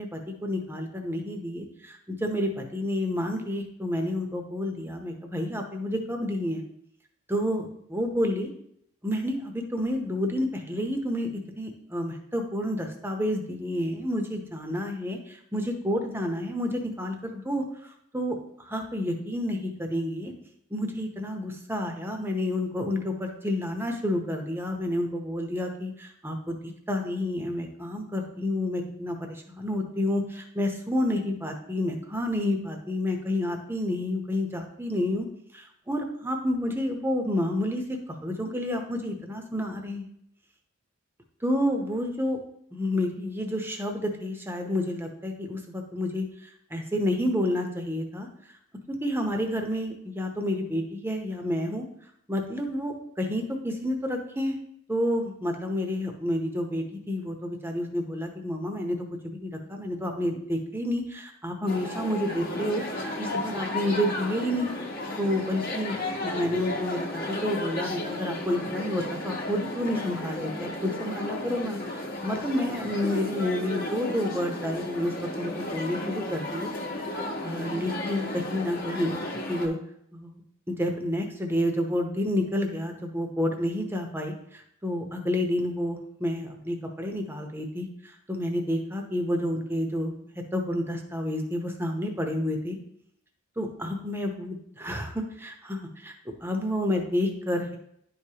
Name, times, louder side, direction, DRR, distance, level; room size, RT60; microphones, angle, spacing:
voice 1, 0.0-6.6 7.3-8.5 9.0-20.3 20.7-26.6 26.9-35.3 35.5-40.1 41.4-42.4 42.7-48.3 48.9-51.9 52.3-54.6 54.9-59.0 59.2-64.7 65.2-66.0 66.2-76.7 77.2-79.2 79.5-79.8 80.1-80.3 80.7-92.8 93.6-96.1 96.4-97.8, left 1 dB, 10° right, 3 dB, 0.8 m, -30 dB
sound 1, 61.7-79.7, left 1 dB, 45° left, 1.1 m, -34 dB
10.5 x 4.8 x 2.9 m, 0.73 s
head